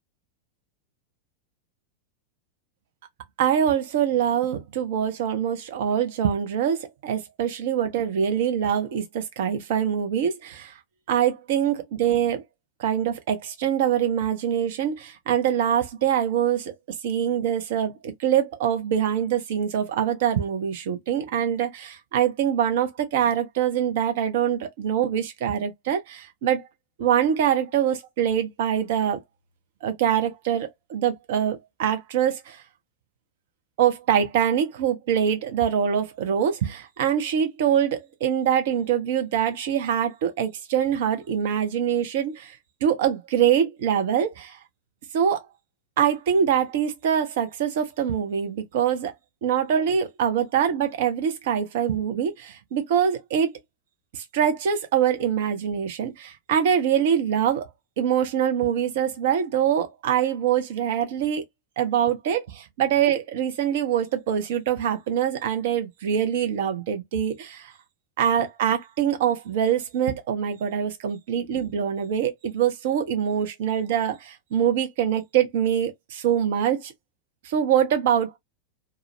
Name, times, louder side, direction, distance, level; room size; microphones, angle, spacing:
voice 1, 3.4-10.7 11.1-12.4 12.8-16.7 17.0-26.7 27.0-29.2 29.8-32.6 33.8-42.6 42.8-44.6 45.1-45.4 46.0-49.1 49.4-53.5 54.1-57.7 58.0-61.4 61.8-67.7 68.2-76.9 77.4-78.4, right 9 dB, 55° right, 0.6 m, -24 dB
2.4 x 2.0 x 2.9 m
figure-of-eight pair, 90°, 0 cm